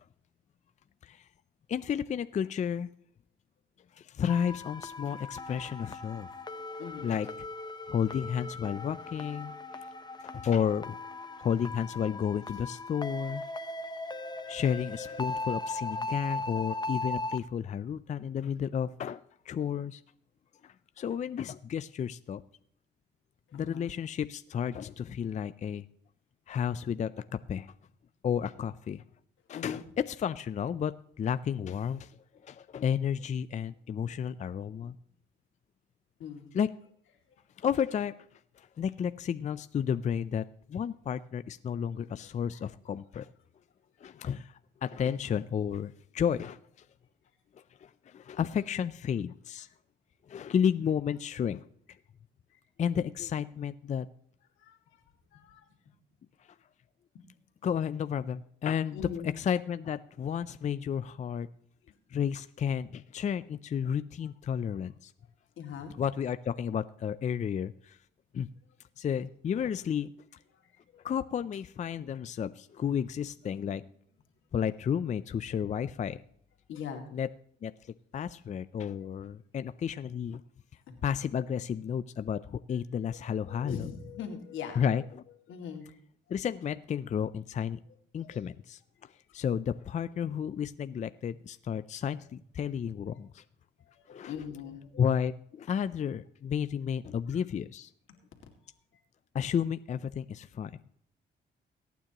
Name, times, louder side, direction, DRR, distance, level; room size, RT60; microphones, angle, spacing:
voice 1, 1.7-2.9 3.9-6.3 7.0-7.3 7.9-9.8 10.2-10.9 11.4-13.4 14.5-20.0 20.6-22.4 23.5-25.8 26.5-27.7 28.2-29.0 29.5-32.1 32.4-34.9 36.5-36.7 37.6-38.2 38.6-43.3 44.0-46.6 47.8-49.7 50.3-51.6 52.8-54.1 57.6-59.0 59.4-61.5 62.1-65.1 66.0-68.0 68.3-68.5 69.0-70.1 71.0-73.8 74.5-76.2 77.1-77.3 77.6-77.7 78.1-80.4 81.0-83.9 84.8-85.2 86.3-87.8 88.1-93.4 94.1-94.3 95.0-97.9 99.3-100.7, left 8 dB, 35° left, 13 dB, 0.4 m, -32 dB
sound 1, 4.3-17.4, left 2 dB, 20° left, 0.9 m, -38 dB
voice 2, 6.8-7.2 23.5-23.9 29.5-29.8 36.2-36.5 42.2-42.6 52.5-52.6 53.2-53.3 54.6-55.0 55.3-55.7 58.9-59.3 61.9-62.0 65.6-65.9 70.5-71.0 75.6-75.9 76.7-77.1 80.9-81.0 83.1-83.2 83.5-84.8 85.5-86.0 88.2-88.4 89.1-89.2 92.2-92.3 93.1-93.2 93.8-95.0 97.3-97.4 98.6-98.7, left 7 dB, 80° left, 3 dB, 2.2 m, -42 dB
22.0 x 9.3 x 3.0 m, 0.66 s
cardioid pair, 90°, 20 cm